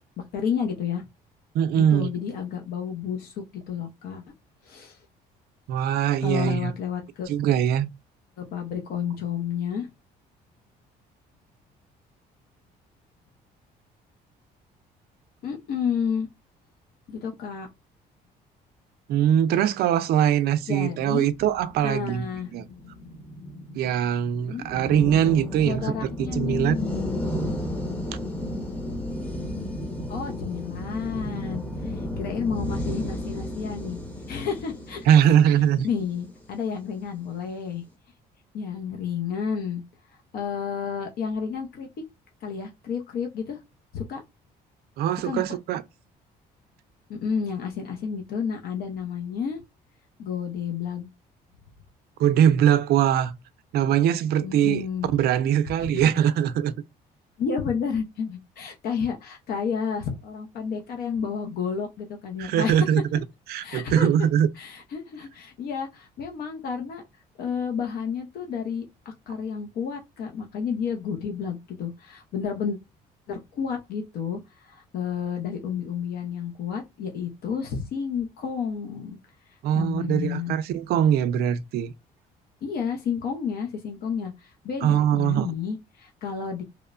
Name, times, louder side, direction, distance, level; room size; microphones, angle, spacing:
voice 1, 0.3-1.1 1.9-4.3 4.6-5.0 6.2-7.3 8.4-9.9 15.4-16.3 17.1-17.7 20.7-21.3 21.8-22.5 24.4-24.7 25.7-27.1 30.1-34.0 34.3-35.3 35.8-37.8 38.5-39.8 40.3-41.9 42.4-43.6 43.9-44.2 45.2-45.4 47.1-49.6 50.2-51.1 54.4-55.1 55.8-56.0 57.4-62.9 63.6-64.1 64.6-67.0 67.4-68.9 69.3-72.8 73.3-79.2 79.8-80.5 82.6-86.6, left 6 dB, 65° left, 0.6 m, -31 dB
voice 2, 1.5-2.1 5.7-6.7 7.3-7.9 19.1-22.2 22.5-22.6 23.8-26.7 35.1-35.9 45.0-45.8 52.2-53.4 53.7-54.9 55.1-56.7 62.4-63.0 63.5-64.5 79.6-81.9 84.8-85.5, right 9 dB, 70° right, 0.4 m, -22 dB
sound 1, 21.4-36.8, left 1 dB, 10° left, 0.7 m, -33 dB
2.9 x 2.1 x 2.4 m
cardioid pair, 110°, 17 cm